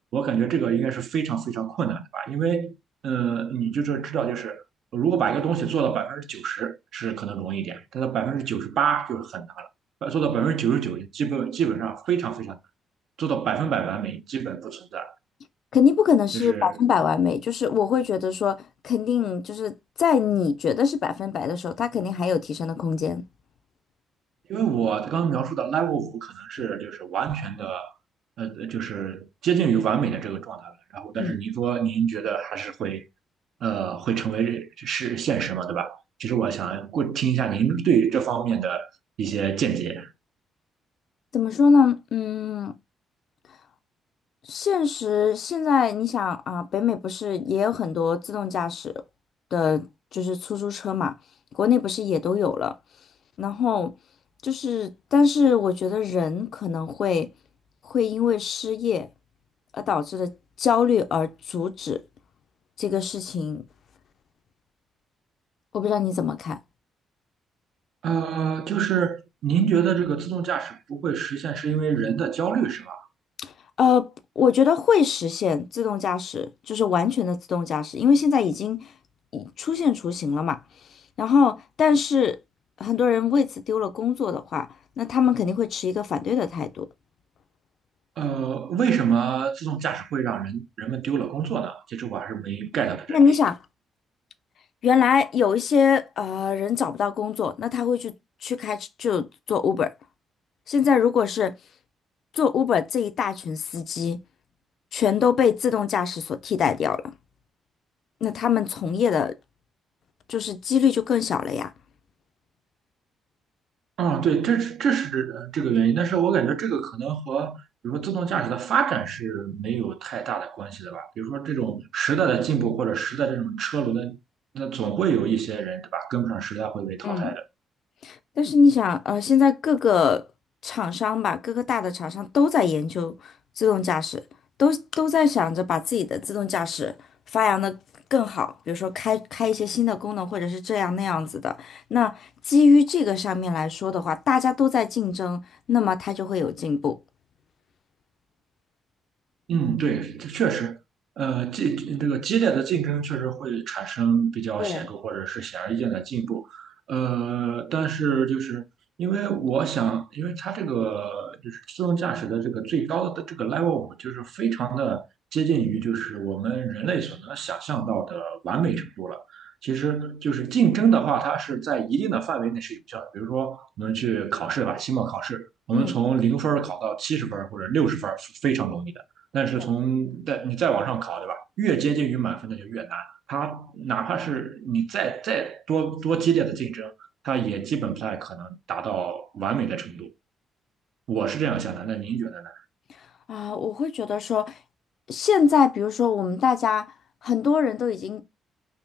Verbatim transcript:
我感觉这个应该是非常非常困难的吧，因为呃，你就是知道，就是如果把一个东西做到百分之九十是可能容易一点，但到百分之九十八就是很难了，呃做到百分之九十九基本基本上非常非常难，做到百分百完美基本不存在。肯定不可能就是是百分百完美，就是我会觉得说，肯定就是在你觉得是百分百的时候，它肯定还有提升的空间。因为我刚刚描述的 level 五可能是就是完全的，呃，就是接近于完美的这个状态了。然后，但是嗯您说您觉得还是会，呃，会成为是现实嘛，对吧？其实我想过听一下您对这方面的一些见解。怎么说呢？嗯，现实现在你想啊，北美不是也有很多自动驾驶的，就是出租车嘛，国内不是也都有了。然后就是，但是我觉得人可能会会因为失业而导致的焦虑而阻止这个事情，我不知道你怎么看。呃，就是您觉得这个自动驾驶不会实现，是因为人的焦虑是吧？呃，我觉得会实现自动驾驶，就是完全的自动驾驶，因为现在已经已出现雏形了嘛。然后，但是很多人为此丢了工作的话，那他们肯定会持一个反对的态度。呃，为什么自动驾驶会让人人们丢了工作呢？其实我还是没 get 到这这一点。那你想，原来有一些呃人找不到工作，那他会去去开就做 Uber。现在如果是做 Uber 这一大群司机全都被自动驾驶所替代掉了，那他们从业的就是几率就更小了呀。啊，对，这是这是呃这个原因，但是我感觉这个可能和比如说自动驾驶的发展是没有太大的关系的吧。比如说这种时代的进步或者时代这种车轮的，那总会有一些人对吧，跟不上时代会被淘汰嗯。的。但是你想，呃，现在各个厂商吧，各个大的厂商都在研究自动驾驶，都都在想着把自己的自动驾驶发扬的更好，比如说开开一些新的功能，或者是这样那样子的。那基于这个上面来说的话，大家都在竞争，那么它就会有进步。嗯，对，这确实，呃，这这个激烈的竞争确实会产生比较显对，著或者是显而易见的进步，呃，但是就是因为我想，因为它这个就是自动驾驶的这个最高的这个 level 五，就是非常的接近于就是我们人类所能想象到的完美程度了。其实就是竞争的话，它是在一定的范围内是有效的。比如说，我们去考试吧，期末考试，我们嗯，从零分儿考到七十分儿或者六十分儿是非常容易的。但是从在你再往上考，对吧？越接近于满分的就越难。它哪怕是你再再多多激烈的竞争，它也基本不太可能达到完美的程度。我是这样想的，那您觉得呢？啊，我会觉得说，现在比如说我们大家很多人都已经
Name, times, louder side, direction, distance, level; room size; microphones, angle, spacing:
voice 1, 0.0-2.7 3.0-4.6 4.9-9.7 10.0-12.6 13.2-15.1 16.3-16.8 24.5-27.9 28.4-33.0 33.6-38.9 39.2-40.1 68.0-73.1 88.2-93.2 114.0-124.2 124.5-127.4 149.5-150.8 151.2-158.7 159.0-165.1 165.3-178.9 179.3-186.9 187.2-190.1 191.1-192.6, right 8 dB, 70° right, 0.4 m, -26 dB
voice 2, 15.7-19.7 20.0-23.2 31.2-31.4 41.3-42.7 44.5-48.9 49.5-49.9 50.1-51.1 51.5-52.7 53.4-53.9 54.4-57.3 57.8-59.1 59.7-60.3 60.6-62.0 62.8-63.6 65.7-66.6 73.4-73.5 73.8-78.9 79.3-80.6 81.2-82.4 82.8-84.7 85.0-86.9 93.1-93.6 94.8-98.1 98.4-99.9 100.7-101.5 102.3-104.2 104.9-107.0 108.2-109.3 110.3-111.7 127.0-127.3 128.0-130.2 130.6-134.2 134.6-136.9 137.3-137.8 138.1-145.4 145.7-147.0 154.6-154.9 175.7-175.9 193.3-194.5 195.1-196.9 197.2-198.2, left 6 dB, 65° left, 0.4 m, -23 dB
3.6 x 2.5 x 2.6 m
cardioid pair, 90°, 0 cm